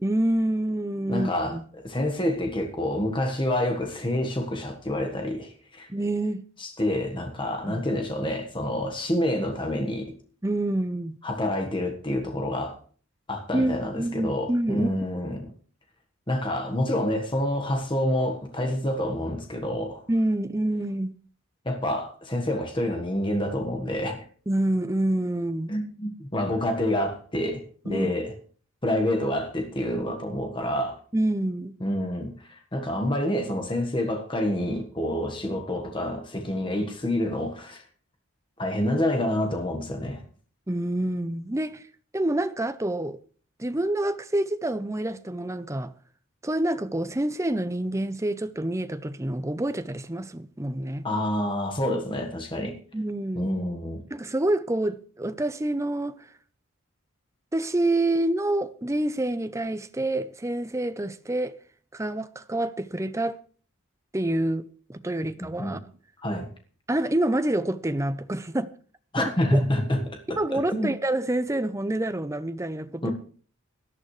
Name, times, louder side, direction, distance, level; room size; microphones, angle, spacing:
voice 1, 0.0-1.6 5.9-6.4 7.7-7.8 10.4-11.2 13.5-14.9 20.1-21.1 24.5-25.8 27.9-28.1 31.1-31.7 40.7-41.8 42.1-43.2 43.6-45.9 46.4-51.1 52.6-53.5 54.1-56.3 57.5-61.5 61.9-63.4 64.1-65.8 66.9-68.7 69.2-69.6 70.3-73.1, right 1 dB, 15° right, 0.6 m, -27 dB
voice 2, 1.1-1.6 1.8-5.9 6.6-10.1 11.2-12.8 13.3-15.5 16.3-20.0 21.6-24.3 25.7-28.3 28.8-31.0 31.8-37.8 38.6-40.2 51.0-52.7 53.3-54.0 65.6-65.8 66.2-66.5 69.1-70.9 73.0-73.1, left 1 dB, 25° left, 1.4 m, -28 dB
17.5 x 12.0 x 3.2 m
head